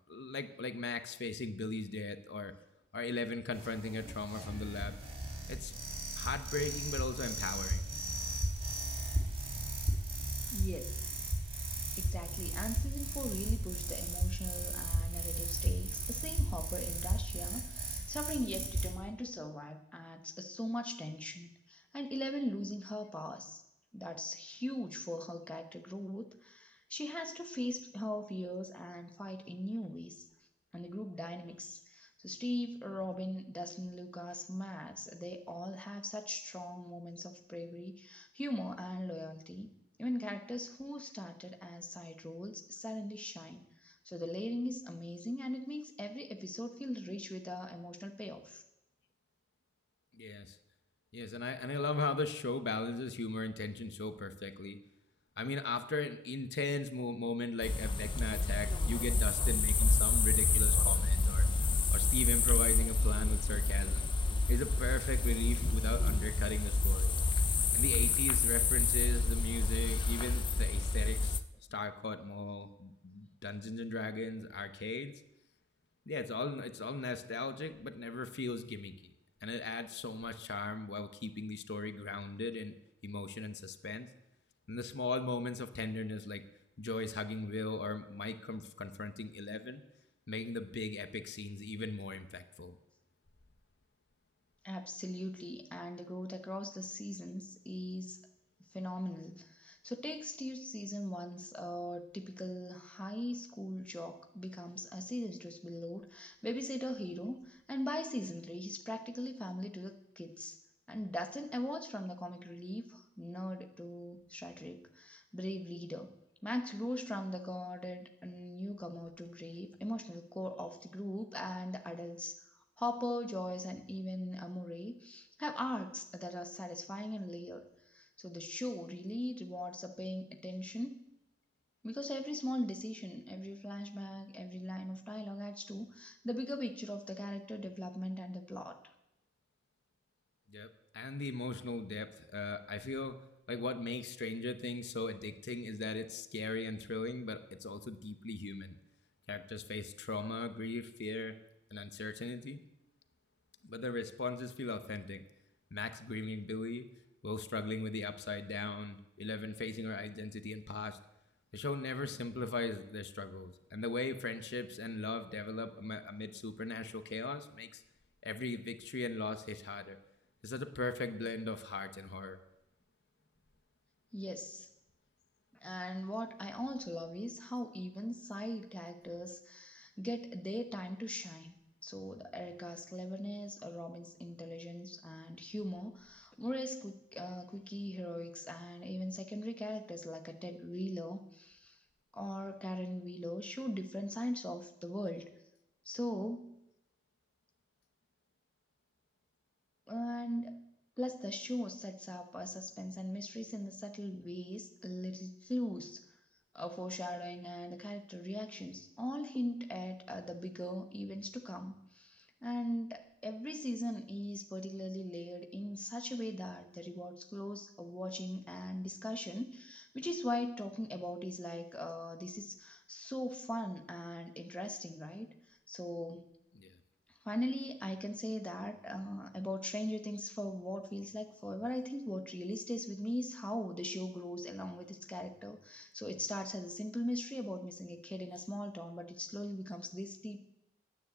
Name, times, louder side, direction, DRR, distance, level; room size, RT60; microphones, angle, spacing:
voice 1, 0.1-2.5 2.9-5.0 5.5-5.8 6.2-7.8 50.2-50.6 51.1-54.8 55.4-61.5 61.9-64.1 64.5-67.1 67.7-71.4 71.7-75.2 76.1-79.1 79.4-82.7 83.0-84.1 84.7-86.4 86.8-89.8 90.3-92.8 140.5-143.2 143.5-148.8 149.3-151.3 151.7-152.6 153.6-155.2 155.7-156.9 157.2-161.0 161.5-167.8 168.2-170.0 170.4-172.4 226.5-226.7, left 3 dB, 70° left, 10 dB, 0.8 m, -39 dB
sound 1, 3.5-18.9, right 1 dB, 30° right, 2.0 m, -36 dB
voice 2, 10.5-11.2 12.0-23.6 23.9-30.2 30.7-39.7 40.0-48.6 94.6-98.2 98.7-110.6 110.9-116.1 116.4-122.3 122.8-127.6 127.9-131.0 131.8-138.8 174.1-174.7 175.6-181.6 181.8-191.8 192.1-195.3 195.8-196.5 199.9-200.6 201.0-206.0 206.5-226.3 227.2-240.4, left 1 dB, 5° left, 4 dB, 0.9 m, -41 dB
sound 2, 57.6-71.4, left 3 dB, 25° left, 0.4 m, -29 dB
9.8 x 9.2 x 8.1 m, 0.86 s
head